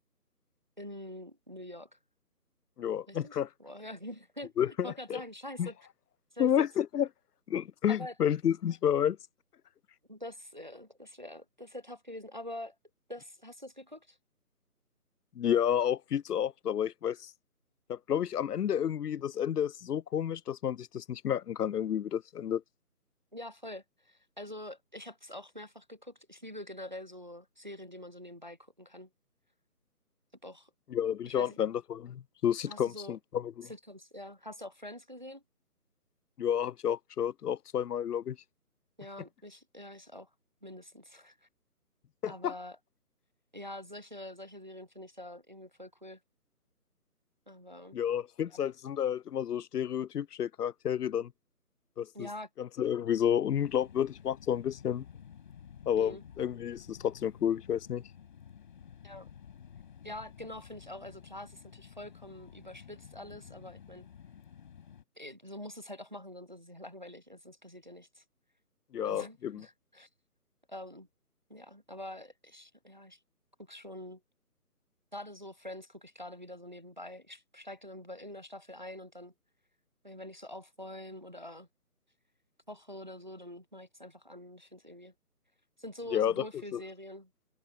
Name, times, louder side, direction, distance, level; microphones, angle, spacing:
voice 1, 0.8-2.0 3.1-5.8 6.3-6.7 7.9-8.1 10.1-12.8 13.1-14.2 23.3-29.1 30.4-30.7 31.3-31.6 32.7-33.2 33.6-35.4 39.0-40.3 40.6-41.5 42.3-42.8 43.5-46.2 47.5-48.0 48.5-48.6 52.1-52.5 56.0-56.2 59.0-59.3 60.0-64.1 65.2-68.2 69.0-70.1 70.7-71.1 71.5-73.2 73.6-74.2 75.1-79.3 80.0-81.7 82.7-85.1 85.8-87.3, left 1 dB, 30° right, 0.5 m, -45 dB
voice 2, 2.8-3.5 4.6-5.2 5.6-5.7 6.4-7.1 7.5-9.2 15.4-17.3 17.9-22.6 30.9-33.7 36.4-38.4 42.2-42.5 47.9-51.3 52.0-52.3 52.6-55.1 55.9-58.0 68.9-69.7 86.1-86.4 86.7-86.8, left 9 dB, 80° left, 0.5 m, -30 dB
sound 1, 53.5-65.0, left 8 dB, 30° left, 6.8 m, -52 dB
figure-of-eight pair, 160°, 46 cm